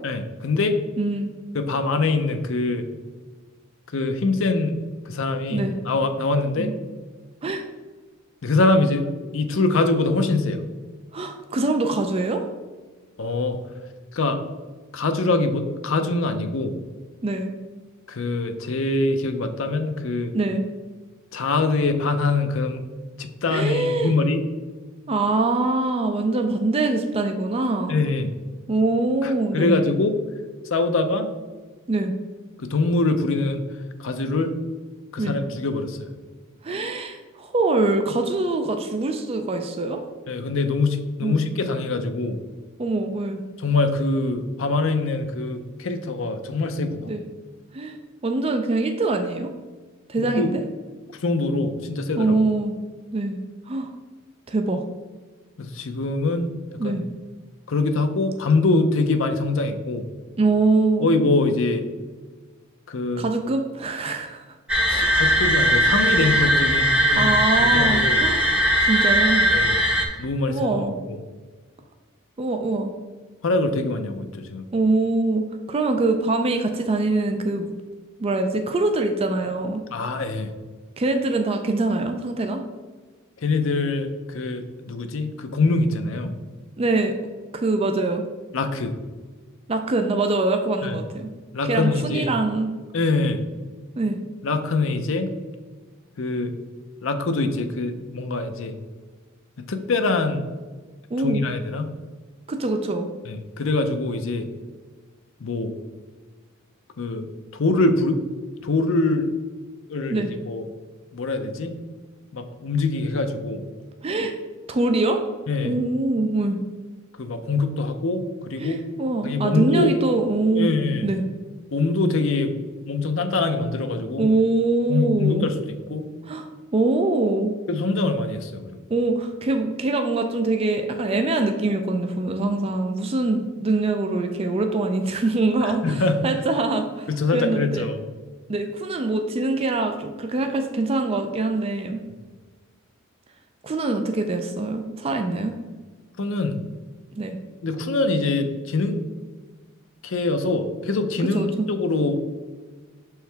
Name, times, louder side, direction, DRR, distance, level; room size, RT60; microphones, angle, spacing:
voice 1, 0.0-0.8 1.5-2.9 3.9-4.8 5.0-6.7 8.4-10.6 13.2-13.6 14.1-14.4 14.9-16.7 18.1-20.3 21.3-22.9 23.2-24.4 27.9-28.3 29.2-30.2 30.7-31.3 32.6-33.6 34.0-34.5 35.1-36.0 40.3-42.4 43.6-47.1 50.2-50.5 51.2-52.4 55.6-56.6 56.8-57.0 57.7-60.0 61.0-61.8 62.9-63.2 64.9-68.2 69.5-69.8 70.2-70.8 71.1-71.2 73.4-74.6 79.9-80.5 83.4-86.3 88.5-88.9 90.8-91.0 91.5-92.3 92.9-93.4 94.4-95.3 96.2-96.6 97.0-98.8 99.6-100.4 101.2-101.9 103.3-104.5 105.4-105.7 107.0-107.3 107.5-108.2 108.6-109.3 109.9-110.7 111.1-111.8 112.3-113.6 115.5-115.7 117.2-118.8 119.2-119.9 120.5-121.1 121.7-122.6 122.9-124.3 124.9-126.1 127.7-128.8 135.6-136.2 137.1-138.0 146.2-146.6 147.6-149.0 150.0-152.2, left 3 dB, 65° left, 7 dB, 0.6 m, -24 dB
voice 2, 1.0-1.3 5.5-5.7 6.6-6.7 7.4-7.6 11.1-12.5 17.2-17.5 20.3-20.7 23.5-24.1 25.1-28.0 28.7-29.8 31.9-32.1 35.2-35.4 36.6-40.0 41.2-41.4 42.8-43.4 47.1-47.2 47.7-48.0 48.2-49.5 50.1-50.6 52.2-52.8 53.1-53.4 53.7-53.9 54.5-54.8 56.8-57.0 60.4-61.1 63.2-64.4 65.0-65.2 67.2-68.5 68.8-69.5 70.5-71.0 72.4-72.9 74.7-77.7 78.2-79.8 81.0-82.6 86.8-87.1 87.5-88.2 89.7-91.3 91.6-92.7 94.0-94.2 101.1-101.4 102.5-103.1 110.1-110.3 114.0-114.3 114.7-115.2 115.6-116.6 118.6-120.7 121.0-121.2 124.2-125.5 126.2-127.5 128.9-137.9 138.5-142.0 143.6-145.6 147.1-147.4 151.2-151.7, right 2 dB, 30° right, 5 dB, 0.4 m, -23 dB
sound 1, 64.7-70.1, equal, 5° right, 0.8 m, -19 dB
6.5 x 4.6 x 3.4 m, 1.4 s
head